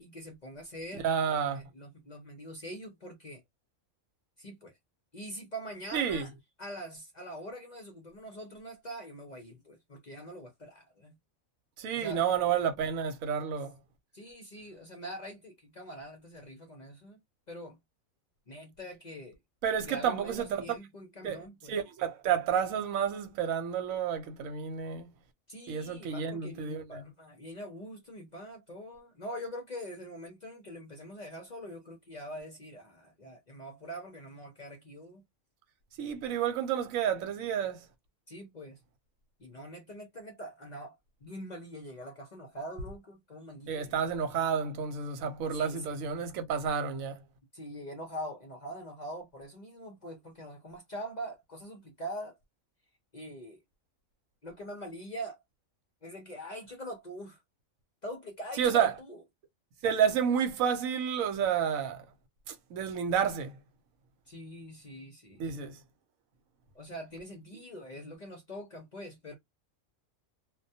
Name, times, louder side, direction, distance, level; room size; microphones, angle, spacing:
voice 1, 0.0-1.1 1.3-3.4 4.4-4.8 5.1-6.3 6.6-11.2 11.9-12.2 14.1-17.2 17.5-17.8 18.5-19.4 19.8-21.8 25.5-35.2 38.3-38.8 39.4-43.9 45.5-45.9 47.5-52.4 53.1-53.6 54.4-55.4 56.0-57.4 58.0-59.2 64.3-65.6 66.7-69.3, equal, 45° left, 0.6 m, -43 dB
voice 2, 1.0-1.6 5.9-6.2 11.8-13.7 19.6-20.7 21.2-21.4 21.7-25.1 25.7-27.0 36.0-37.9 43.7-47.2 58.6-58.9 59.8-62.0 62.5-63.5 65.4-65.8, right 8 dB, 80° right, 1.0 m, -30 dB
2.3 x 2.2 x 2.6 m
omnidirectional pair, 1.4 m